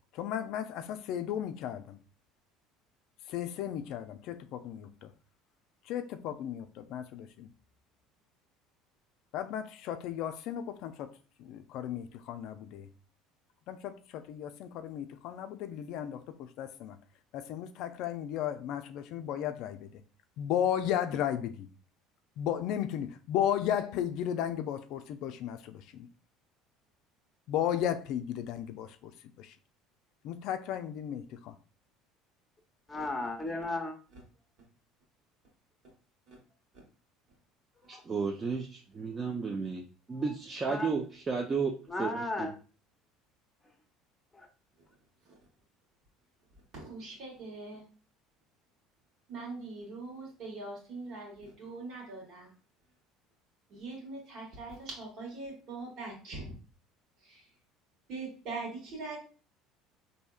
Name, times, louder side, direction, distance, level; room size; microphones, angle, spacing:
voice 1, 0.1-2.0 3.3-5.1 5.9-7.5 9.3-11.1 11.4-12.9 13.7-17.0 17.3-19.9 20.4-21.7 22.4-26.1 27.5-29.1 29.4-29.5 30.2-31.5, left 10 dB, 65° left, 0.3 m, -34 dB
voice 2, 32.9-33.9 37.9-38.0 40.6-40.9 41.9-42.5 44.3-44.5, left 2 dB, 15° left, 0.8 m, -35 dB
voice 3, 37.9-41.7 42.0-42.5, right 5 dB, 25° right, 0.5 m, -33 dB
voice 4, 46.7-47.8 49.3-52.5 53.7-56.4 57.2-57.5 58.1-59.2, right 3 dB, 60° right, 1.5 m, -42 dB
4.3 x 2.7 x 2.3 m
supercardioid pair, 100°, 0 cm